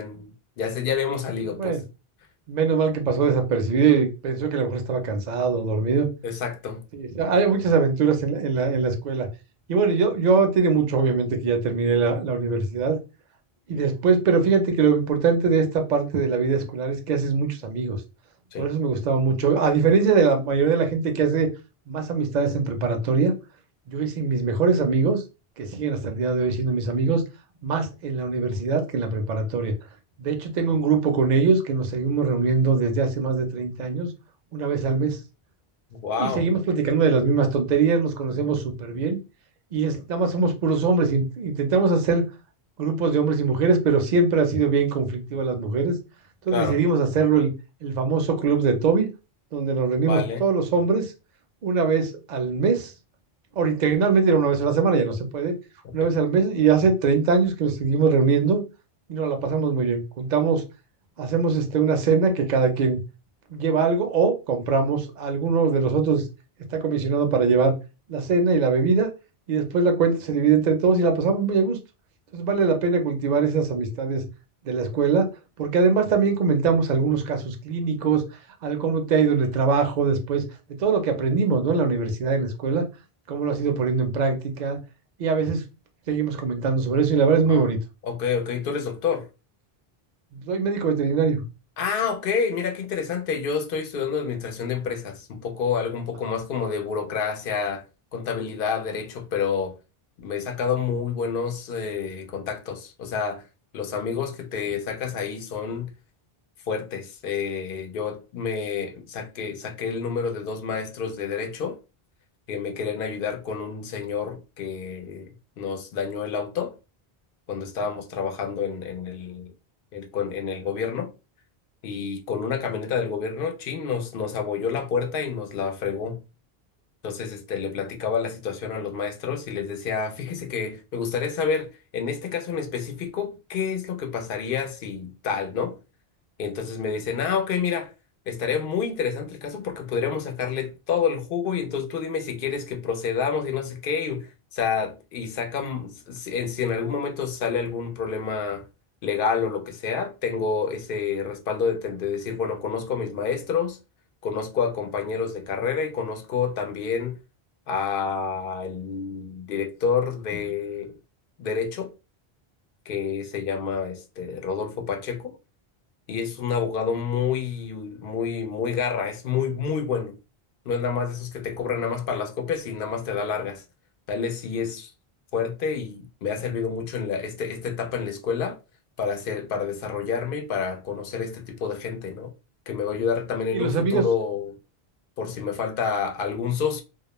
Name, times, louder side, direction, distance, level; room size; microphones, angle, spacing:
voice 1, 0.0-1.8 6.2-6.8 18.5-18.7 35.9-36.5 46.5-46.8 50.1-50.4 56.0-56.1 87.5-87.7 88.0-89.3 91.8-97.8 98.1-99.8 100.2-103.5 103.7-105.9 106.7-111.8 112.5-115.3 115.6-116.8 117.5-119.5 119.9-121.1 121.8-126.2 127.0-135.8 136.4-137.9 138.3-148.6 149.0-153.8 154.2-157.2 157.7-161.0 161.4-161.9 162.9-165.4 166.1-170.2 170.7-173.6 174.1-174.9 175.3-178.6 179.0-182.3 182.7-184.5 185.2-186.8, left 6 dB, 65° left, 0.7 m, -28 dB
voice 2, 2.5-6.1 6.9-9.3 9.7-13.0 13.7-18.0 18.6-21.5 21.9-23.3 23.9-25.2 25.6-27.2 27.6-29.7 30.2-34.1 34.5-35.2 36.1-39.2 39.7-42.2 42.8-46.0 46.5-47.5 47.8-49.1 49.5-51.1 51.6-52.9 53.6-55.6 55.9-58.6 59.1-60.6 61.2-63.0 63.5-66.2 66.7-67.7 68.1-69.1 69.5-71.8 72.3-74.2 74.6-75.3 75.6-78.2 78.6-80.4 80.8-82.8 83.3-84.8 85.2-85.6 86.1-87.8 90.3-91.4 183.5-184.1, right 5 dB, 55° right, 0.6 m, -22 dB
2.2 x 2.0 x 3.0 m
omnidirectional pair, 1.0 m